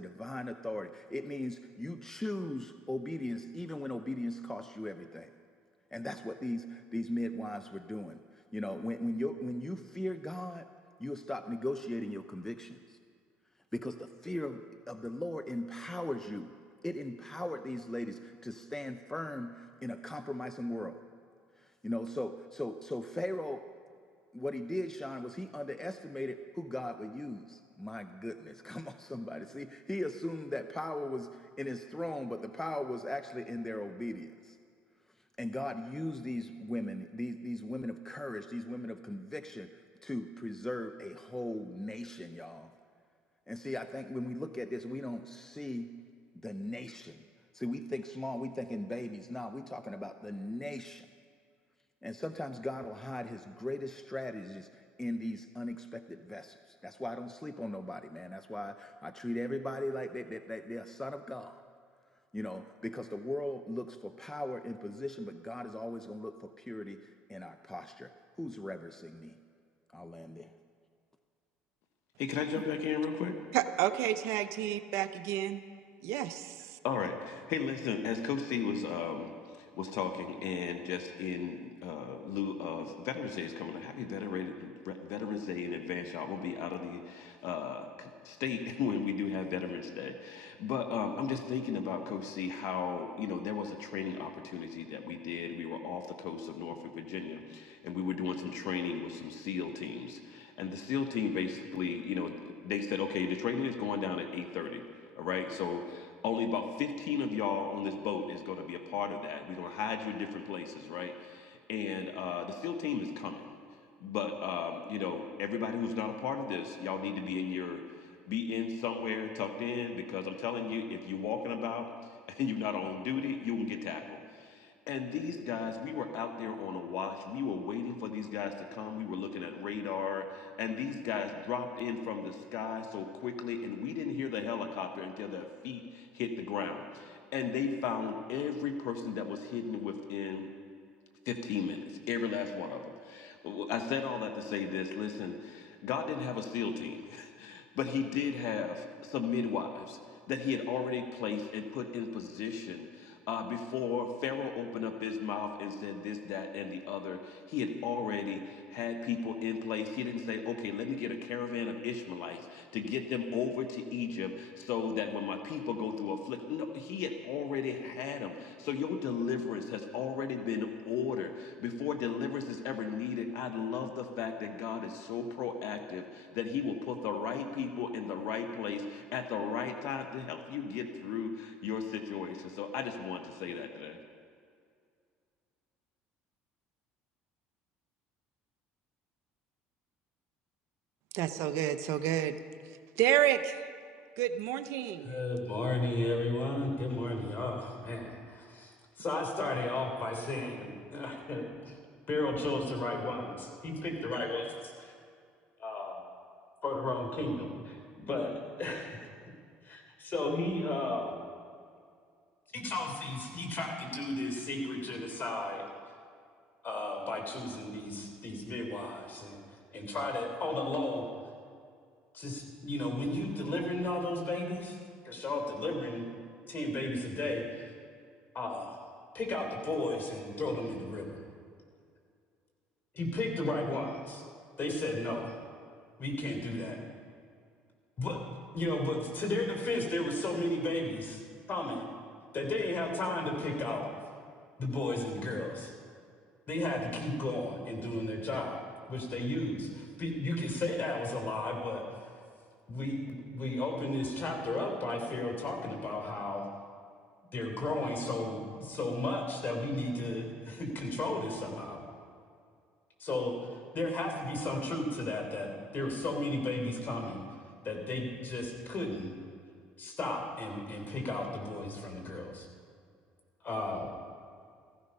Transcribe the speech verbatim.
divine authority. It means you choose obedience even when obedience costs you everything. And that's what these, these midwives were doing. You know, when, when, you when you fear God, you'll stop negotiating your convictions, because the fear of, of the Lord empowers you. It empowered these ladies to stand firm in a compromising world. You know, so, so, so Pharaoh, what he did, Sean, was he underestimated who God would use. My goodness, come on, somebody. See, he assumed that power was in his throne, but the power was actually in their obedience. And God used these women, these, these women of courage, these women of conviction to preserve a whole nation, y'all. And see, I think when we look at this, we don't see the nation. See, we think small, we think in babies. No, we're talking about the nation. And sometimes God will hide his greatest strategies in these unexpected vessels. That's why I don't sleep on nobody, man. That's why I treat everybody like they, they, they, they're a son of God. You know, because the world looks for power and position, but God is always going to look for purity in our posture. Who's reverencing me? I'll land there. Hey, can I jump back in real quick? Okay, tag team, back again. Yes. All right. Hey, listen, as Coach C was um, was talking, and just in uh, lieu of Veterans Day is coming up, happy Veterans Day in advance, y'all. We'll be out of the uh, state when we do have Veterans Day. But um, I'm just thinking about, Coach C, how, you know, there was a training opportunity that we did. We were off the coast of Norfolk, Virginia, and we were doing some training with some SEAL teams. And the SEAL team basically, you know, they said, okay, the training is going down at eight thirty, all right? So only about fifteen of y'all on this boat is going to be a part of that. We're going to hide you in different places, right? And uh, the SEAL team is coming. But, um, you know, everybody who's not a part of this, y'all need to be in your, be in somewhere tucked in, because I'm telling you, if you're walking about and you're not on duty, you will get tackled. And these guys, we were out there on a watch. We were waiting for these guys to come. We were looking at radar, and these guys dropped in from the sky so quickly, and we didn't hear the helicopter until their feet hit the ground. And they found every person that was hidden within fifteen minutes, every last one of them. I said all that to say this. Listen, God didn't have a SEAL team, but he did have some midwives that he had already placed and put in position. Uh, before Pharaoh opened up his mouth and said this, that, and the other, he had already had people in place. He didn't say, okay, let me get a caravan of Ishmaelites to get them over to Egypt so that when my people go through affliction. No, he had already had them. So your deliverance has already been ordered before deliverance is ever needed. I love the fact that God is so proactive that he will put the right people in the right place at the right time to help you get through your situation. So I just want to say that today. That's so good, so good. Derek, good morning. Good morning, everyone. Good morning, y'all. Man. So I started off by saying Pharaoh chose the right ones. He picked the right ones uh, for the wrong kingdom. But so he uh, he chose these. He tried to do this secret genocide uh, by choosing these these midwives and, and try to on the low. Just, you know, when you delivering all those babies, because y'all delivering ten babies a day, uh, pick out the boys and throw them in the river. He picked the right ones. They said, no, we can't do that. But, you know, but to their defense, there were so many babies coming that they didn't have time to pick out the boys and the girls. They had to keep going and doing their job, which they used. You can say that was a lie, but we we open this chapter up by Pharaoh talking about how they're growing so so much that we need to control this somehow. So there has to be some truth to that, that there were so many babies coming that they just couldn't stop and, and pick out the boys from the girls. Uh,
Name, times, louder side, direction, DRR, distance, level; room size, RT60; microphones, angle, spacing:
voice 1, 0.0-5.3 5.9-10.7 11.0-13.0 13.7-16.5 16.8-21.0 21.6-23.6 24.3-34.6 35.4-39.7 40.0-42.7 43.5-45.9 46.3-47.2 47.5-51.1 52.0-61.6 62.3-68.1 68.4-69.4 69.9-70.5, left 1 dB, 10° left, 9 dB, 0.7 m, -39 dB
voice 2, 72.2-73.4 76.8-79.3 79.6-104.8 105.1-113.5 114.0-140.5 141.3-150.0 150.3-184.0, left 7 dB, 70° left, 7 dB, 1.1 m, -35 dB
voice 3, 73.5-75.6 76.0-76.8 191.1-192.4 193.0-193.6 194.2-195.1, right 12 dB, 70° right, 12 dB, 0.7 m, -30 dB
voice 4, 195.0-201.8 202.1-204.9 205.6-206.0 206.6-209.1 209.6-211.1 212.5-215.6 216.6-219.4 219.7-221.1 222.1-224.8 225.0-226.1 226.5-227.7 228.3-228.8 229.1-231.2 232.9-234.2 234.6-235.4 236.0-236.8 238.0-238.2 238.5-241.2 241.5-241.9 242.3-243.9 244.6-245.7 246.5-248.6 248.9-252.2 252.7-256.4 257.3-261.8 263.0-267.2 267.6-269.2 269.8-272.5 273.4-273.9, left 2 dB, 45° left, 3 dB, 3.6 m, -34 dB
15.5 x 15.0 x 5.5 m, 2.2 s
supercardioid pair, 70°, 5 cm